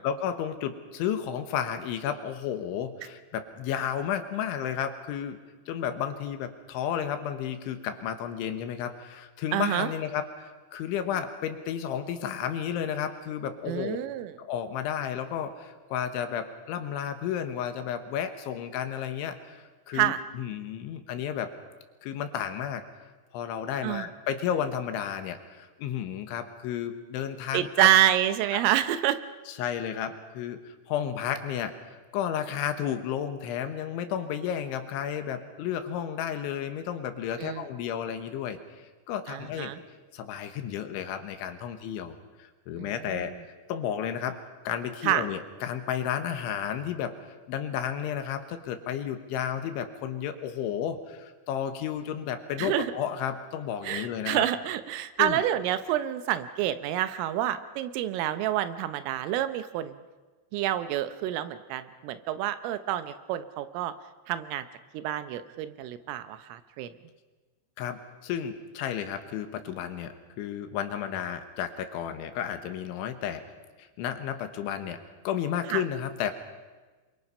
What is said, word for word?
แล้วก็ตรงจุดซื้อของฝากอีกครับ โอ้โฮ แบบยาวมาก ๆ เลยครับ คือจนแบบบางทีแบบท้อเลยครับ บางทีคือกลับมาตอนเย็น ใช่ไหมครับ ถึงบ้อะาฮนเะ นี่ยนะครับ คือเรียกว่าเป็นตี สอง ตี สาม อย่างงี้เลยนะครับ คือแบบ โออื้โฮ ม ออกมาได้ แล้วก็กว่าจะแบบร่ำลาเพื่อน กว่าจะแบบแวะส่งกัน อะไรเงี้ย คืคอ ่ะ อื้อฮือ อันเนี้ยแบบ คือมันต่างมาก พอเราได้มา อา ไปเที่ยววันธรรมดาเนี่ย อื้อฮือ ครับ คือเดินทาตงิดใจ ป ใช่ไหมคะ? ใช่เลยครับ คือห้องพักเนี่ยก็ราคาถูกลง แถมยังไม่ต้องไปแย่งกับใคร แบบเลือกห้องได้เลย ไม่ต้องแบบเหลืออืแค่ห้องม เดียว อะไรงี้ด้วย ก็ทอะำให้ฮะ สบายขึ้นเยอะเลยครับในการท่องเที่ยว หรืออืแม้แต่ม ต้องบอกเลยนะครับ การไปเทคี่่ยวะ เนี่ย การไปร้านอาหารที่แบบดัง ๆ เนี่ยนะครับ ถ้าเกิดไปหยุดยาวที่แบบคนเยอะ โอ้โฮ ต่อคิวจนแบบเป็นโรคกระเพาะครับ ต้องบอกอย่างงี้เลยนะครับ ซอ้ึา่ว ง แล้วเดี๋ยวเนี้ยคุณสังเกตไหมอะคะว่า จริง ๆ แล้วเนี่ยวันธรรมดาเริ่มมีคนเที่ยวเยอะขึ้นแล้วเหมือนกัน เหมือนกับว่า เออ ตอนนี้คนเขาก็ทำงานจากที่บ้านเยอะขึ้นกันหรือเปล่าอะคะ trend? ครับ ซึ่งใช่เลยครับ คือปัจจุบันเนี่ย คือวันธรรมดาจากแต่ก่อนเนี่ยก็อาจจะมีน้อย แต่ ณ ณ ปัจจุบันเนี่ยก็มีมากคข่ึ้นะ นะครับ แต่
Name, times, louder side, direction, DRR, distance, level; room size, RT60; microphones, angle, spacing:
voice 1, 0.0-5.4 5.7-14.0 14.4-21.5 22.0-22.8 23.3-27.9 28.5-28.6 29.5-39.7 40.1-43.4 43.7-44.4 44.6-54.4 55.2-55.4 67.8-73.4 73.8-76.3, left 9 dB, 75° left, 8 dB, 3.4 m, -32 dB
voice 2, 9.5-9.9 13.7-14.3 19.9-20.2 23.8-24.1 27.5-29.2 37.4-37.6 39.3-39.8 42.8-43.3 45.0-45.2 52.6-52.9 53.8-60.0 60.5-63.9 64.3-64.7 64.9-66.9 75.7-75.8, right 12 dB, 80° right, 12 dB, 3.4 m, -28 dB
28.0 x 24.0 x 5.5 m, 1.3 s
omnidirectional pair, 6.0 m